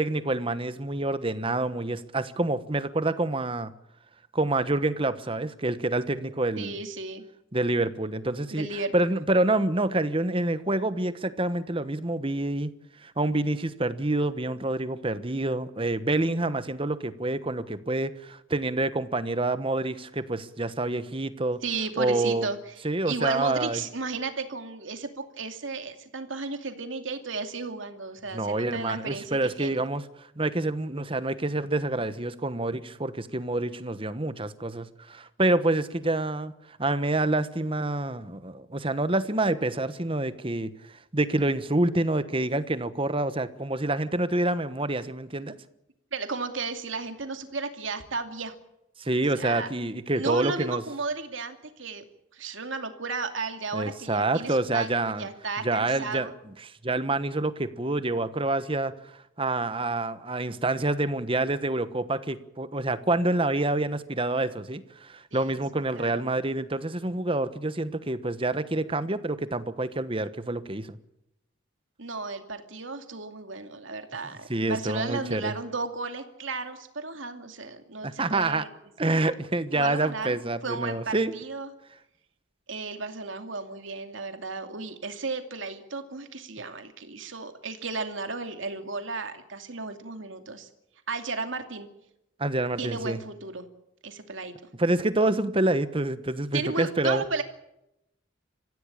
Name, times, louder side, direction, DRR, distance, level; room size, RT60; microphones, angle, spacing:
voice 1, 0.0-3.7 4.3-6.8 7.5-12.7 13.0-21.6 22.0-22.5 22.8-23.8 28.3-36.5 36.8-40.7 41.1-45.5 49.0-50.8 53.7-55.3 55.6-56.3 56.6-58.9 59.4-71.0 74.5-75.5 78.0-78.6 79.0-81.3 92.4-93.2 94.8-97.2, right 2 dB, 25° right, 13 dB, 1.2 m, -27 dB
voice 2, 6.6-7.2 8.5-9.1 21.6-22.7 23.0-29.7 46.1-48.5 49.4-49.7 50.1-52.1 52.3-56.3 65.3-65.6 65.9-66.2 72.0-78.7 79.1-79.3 79.7-81.7 82.7-90.7 91.1-91.9 92.8-93.7 94.0-94.5 96.5-97.4, right 3 dB, 75° right, 7 dB, 2.5 m, -34 dB
25.0 x 15.5 x 8.8 m, 0.85 s
head